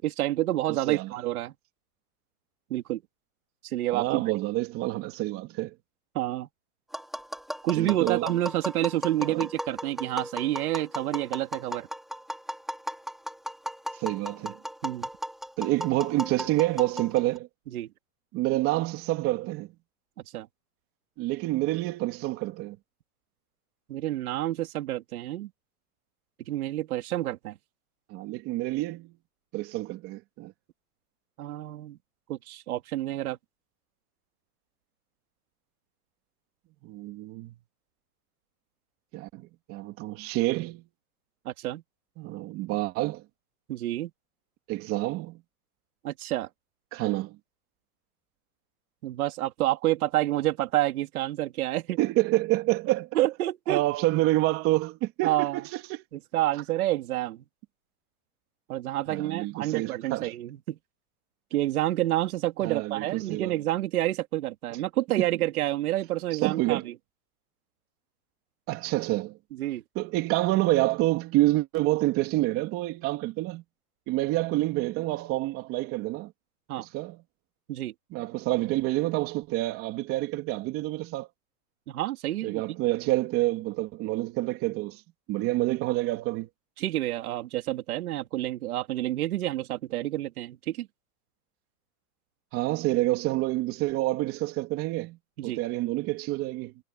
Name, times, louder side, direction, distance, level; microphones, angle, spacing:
voice 1, 0.0-1.5 2.7-3.0 3.6-4.2 6.1-6.5 7.6-11.9 14.8-15.1 17.7-17.9 20.3-20.5 23.9-25.5 26.5-27.6 31.4-32.0 32.3-33.4 41.5-41.8 43.7-44.1 46.0-46.5 49.0-52.0 53.1-53.8 55.2-55.6 56.1-57.4 58.7-60.8 61.5-66.9 69.5-69.8 76.7-76.9 77.7-77.9 81.9-82.8 86.8-90.9 95.4-95.6, right 14 dB, 70° right, 3.8 m, -29 dB
voice 2, 0.7-1.1 3.9-5.7 7.8-8.3 9.2-9.5 14.0-14.6 15.6-17.5 18.3-19.7 21.2-22.8 28.1-29.1 29.5-30.5 36.8-37.6 39.1-40.8 42.2-43.2 44.7-45.4 46.9-47.3 52.0-53.1 53.7-56.0 59.1-60.3 62.6-63.5 65.2-65.3 66.3-66.9 68.7-69.4 69.9-73.6 74.1-76.3 76.8-77.2 78.1-81.3 82.4-85.0 85.3-86.5 92.5-95.2 95.4-96.7, right 18 dB, 30° right, 3.4 m, -28 dB
Tap, 6.9-17.4, equal, ahead, 3.1 m, -36 dB
supercardioid pair, 175°, 45 cm